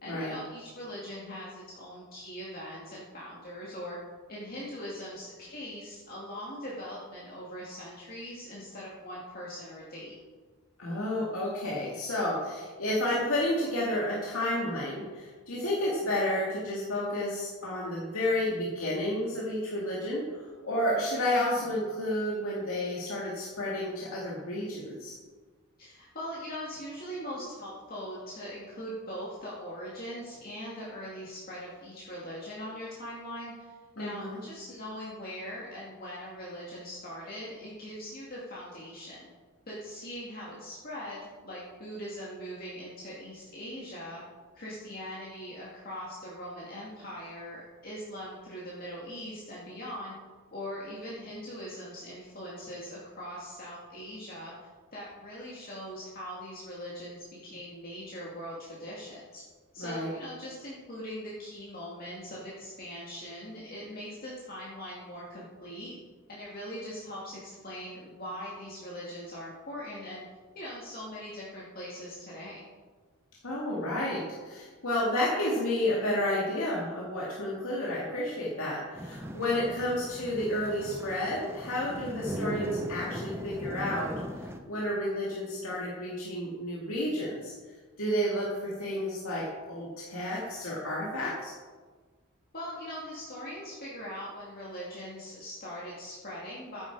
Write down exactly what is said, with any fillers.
And, you know, Right. each religion has its own key events and founders, or in Hinduism's case, a long development over centuries instead of one person or date. Oh, okay. So if I'm putting together a timeline, do you think it's better to just focus on the very beginnings of each religion? Or should I also include when they started spreading to other regions? Well, you know, it's usually most helpful to include both the origins and the early spread of each religion on your timeline. Now, Mm-hmm. just knowing where and when a religion started, it gives you the foundation. But seeing how it spread, like Buddhism moving into East Asia, Christianity across the Roman Empire, Islam through the Middle East and beyond, or even Hinduism's influences across South Asia, that really shows how these religions became major world traditions. So, Right. you know, just including the key moments of expansion, it makes the timeline more complete, and it really just helps explain why these religions are important and, you know, in so many different places today. Oh, right. Well, that gives me a better idea of what to include. I appreciate that. When it comes to the early spread, how do historians actually figure out when a religion started reaching new regions? Do they look for things like old texts or artifacts? Well, you know, historians figure out when religions started spreading by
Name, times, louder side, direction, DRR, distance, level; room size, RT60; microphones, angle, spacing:
voice 1, 0.0-4.0 4.3-10.1 16.2-16.3 21.3-21.6 25.8-33.7 34.0-39.3 39.7-44.2 44.5-50.2 50.5-54.5 54.9-59.4 59.7-65.9 66.3-70.2 70.6-72.6 79.4-79.8 92.5-96.8, equal, 40° left, -6 dB, 2.3 m, -41 dB
voice 2, 10.8-25.1 34.0-34.4 59.8-60.1 73.4-84.1 84.4-87.5 88.0-91.5, left 1 dB, 70° left, -5 dB, 2.4 m, -31 dB
sound 1, 78.9-84.6, equal, 10° right, 0.7 m, -39 dB
13.0 x 10.0 x 4.8 m, 1.4 s
head